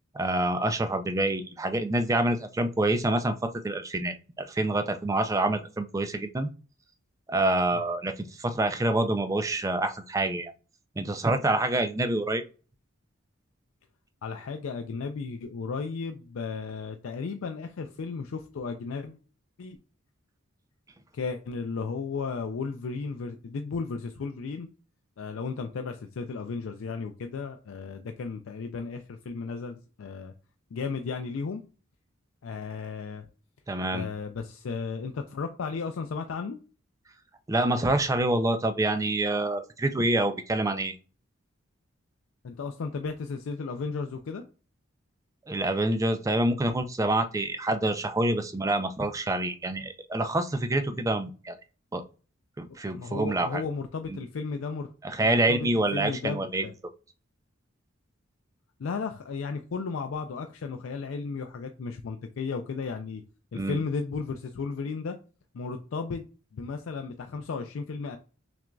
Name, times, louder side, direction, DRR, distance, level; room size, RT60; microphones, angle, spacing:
voice 1, 0.1-6.5 7.3-10.5 11.0-12.4 33.7-34.1 37.5-41.0 45.5-51.6 51.9-52.0 52.6-53.6 54.1-54.2 55.0-56.6 63.5-63.8, right 2 dB, 15° right, 8 dB, 0.3 m, -27 dB
voice 2, 14.2-19.2 19.6-19.8 21.1-24.7 25.2-30.3 30.7-31.6 32.4-33.2 33.9-36.6 42.4-44.4 52.9-54.9 55.2-56.7 58.8-63.2 63.5-65.2 65.5-66.2 66.5-68.2, left 4 dB, 75° left, 6 dB, 0.4 m, -34 dB
5.9 x 2.5 x 2.2 m, 0.36 s
head